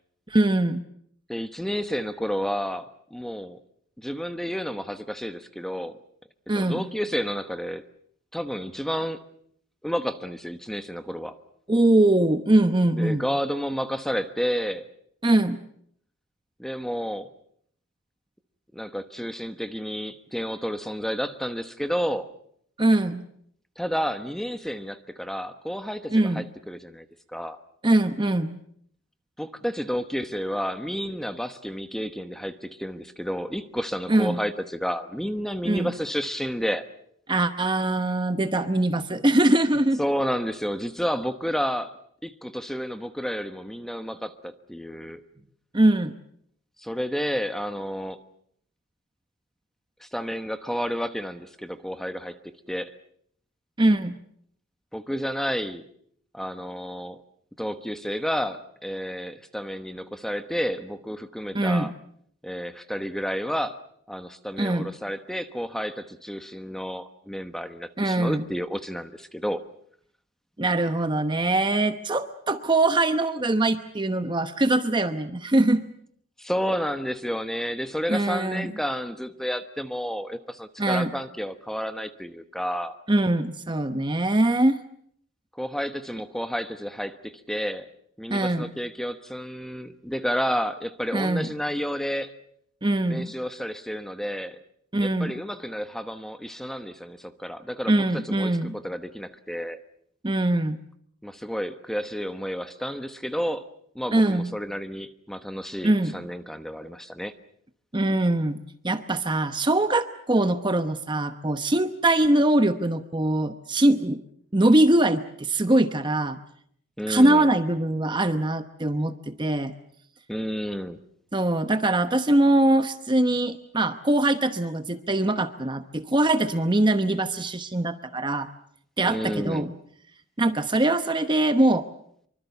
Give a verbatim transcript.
うん。で、いちねん生の頃は、もう自分で言うのも恥ずかしいですけど、えっと、同うん。級生の中で多分一番上手かったんですよ、いちねん生の頃は。おー、うんうんうで、ん。ガードも任されて、うん。でもなんか中心的に点を取る存在だったんですけど、うん。ただにねん生になってから後輩たちが入ってうん。くるじゃないですか。うんうん。僕たち同級生はみんなバスケ未経験で入ってきてるんですけど、いっこ下の後輩うん。たちがみんなミニバスうん。出身で、あー、出た、ミニバス。そうなんですよ。実は僕ら、いっこ年上の僕らよりもみんな上手かったっていう。うん。それで、あの、スタメンが変わるわけなんですけど、後輩が入ってきて。うん。僕じゃない、あの、同級生が、えースタメンに残されて、僕含めうた、ん。えー、ふたりぐらいは、あの、スタメンを下ろうん。されて、後輩たち中心のメンバーになっうてしまうっていん。うオチなんですけど、なるほどね。ちょっと後輩の方がうまいっていうのは複雑だよね。そうなんですよね。で、それうがさんねんん。かんずっとやっても、やっぱそのう力関ん。係は変わらないというか、うん、そうね。後輩たちも後輩たちで入ってきて、ミニバスのうん。経験を積んでから、やっぱり同じうん。内容でうん。練習をしたりしているので、うやっぱり上ん。手くなる幅も一緒なんですよね、そこから。だからうん。僕たちも追いつくことうん。ができなくて、うん。まあすごい悔しい思いはしたんですけど、まあ僕もそれうん。なりに、まあ楽しい3うん。年間ではありましたね。うん。やっぱさ、小学校の頃のさ、こう、身体能力のこう、し、伸び具合ってすごいから、う叶わないん。部分はあるなって思ってて、うん。そう、だから私も普通に、まあ、後輩たちの方が絶対上手かったなって、後輩たちもみんなミニバス出身だったから、ってあうったけん。ど、なんかそれはそれでもう、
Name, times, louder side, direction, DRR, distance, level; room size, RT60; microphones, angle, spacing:
voice 1, 0.3-0.8 6.5-6.9 11.7-13.3 15.2-15.6 22.8-23.2 26.1-26.4 27.8-28.6 34.1-34.4 35.6-35.9 37.3-40.0 45.7-46.1 53.8-54.1 61.5-61.9 64.6-64.9 68.0-68.4 70.6-75.8 78.1-78.7 80.8-81.1 83.1-84.8 88.3-88.7 91.1-91.5 92.8-93.3 94.9-95.3 97.9-98.7 100.2-100.8 104.1-104.5 105.8-106.1 107.9-108.6 108.8-114.2 114.5-116.4 117.1-119.7 121.3-128.5 129.0-129.7 130.4-131.9, right 1 dB, 20° right, 9 dB, 0.9 m, -22 dB
voice 2, 1.3-3.6 4.0-6.0 6.5-7.8 8.3-9.2 9.8-11.4 12.9-14.9 16.6-17.3 18.7-22.3 23.8-27.0 27.3-27.6 29.4-36.8 40.0-41.9 42.2-45.2 46.8-48.2 50.0-52.9 54.9-55.8 56.3-57.2 57.6-61.9 62.4-63.8 64.1-69.6 76.4-83.0 85.6-87.9 88.2-92.3 93.1-94.6 95.0-99.8 101.2-103.6 103.9-107.3 117.0-117.5 120.3-121.0 129.0-129.7, equal, ahead, 9 dB, 1.1 m, -31 dB
25.0 x 24.5 x 7.0 m, 0.67 s
head